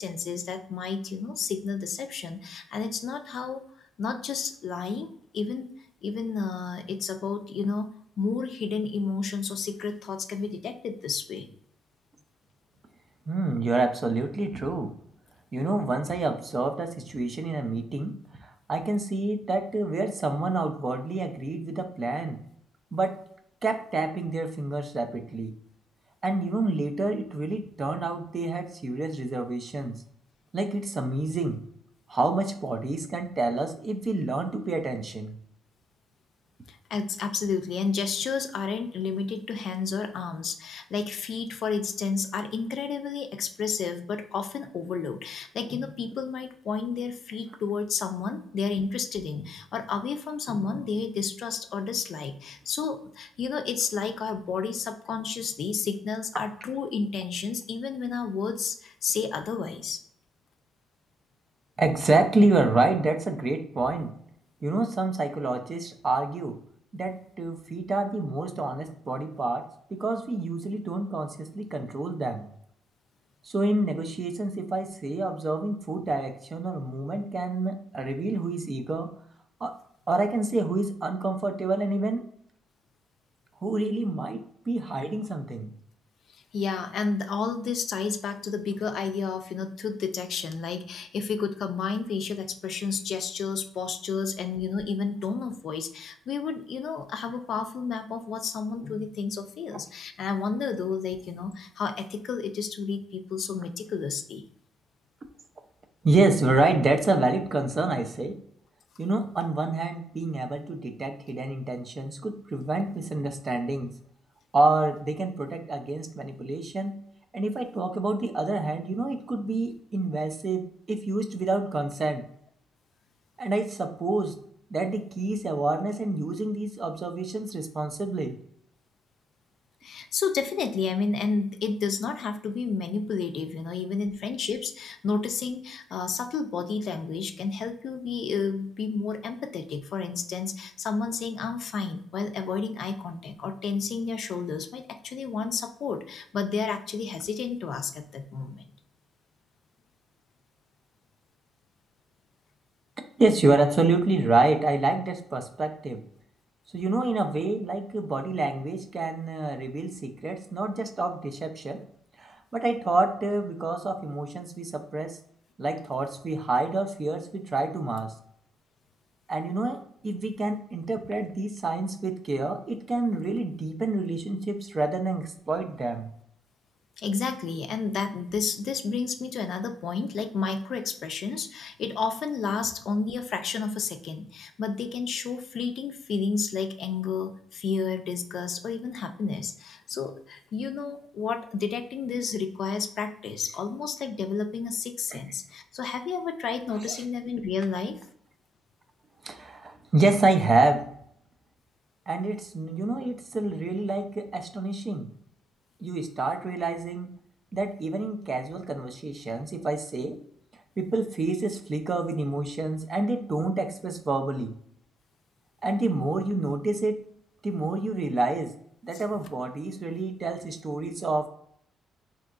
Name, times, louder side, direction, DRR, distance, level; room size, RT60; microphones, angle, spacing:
voice 1, 0.0-3.6 4.0-5.1 5.3-5.7 6.0-7.9 8.2-11.5 36.7-60.0 86.5-104.4 129.8-148.6 177.0-198.0, left 5 dB, 65° left, 8 dB, 0.3 m, -31 dB
voice 2, 13.3-14.9 15.5-18.2 18.7-22.4 22.9-23.2 23.6-25.6 26.2-30.0 30.5-31.6 32.1-35.4 61.8-64.1 64.6-66.6 66.9-69.7 69.9-72.5 73.4-79.1 79.6-79.7 80.1-82.2 83.6-85.7 106.0-108.4 109.0-113.9 114.5-117.0 117.3-122.2 123.4-124.4 124.7-128.3 153.2-156.0 156.7-161.8 162.2-165.2 165.6-168.1 169.3-176.1 196.9-197.0 199.2-200.9 202.1-205.1 205.8-207.2 207.5-210.2 210.8-214.5 215.6-217.0 217.4-218.5 218.8-221.3, right 2 dB, 40° right, 7 dB, 0.4 m, -27 dB
3.5 x 2.7 x 2.3 m, 0.67 s
cardioid pair, 90°, 0 cm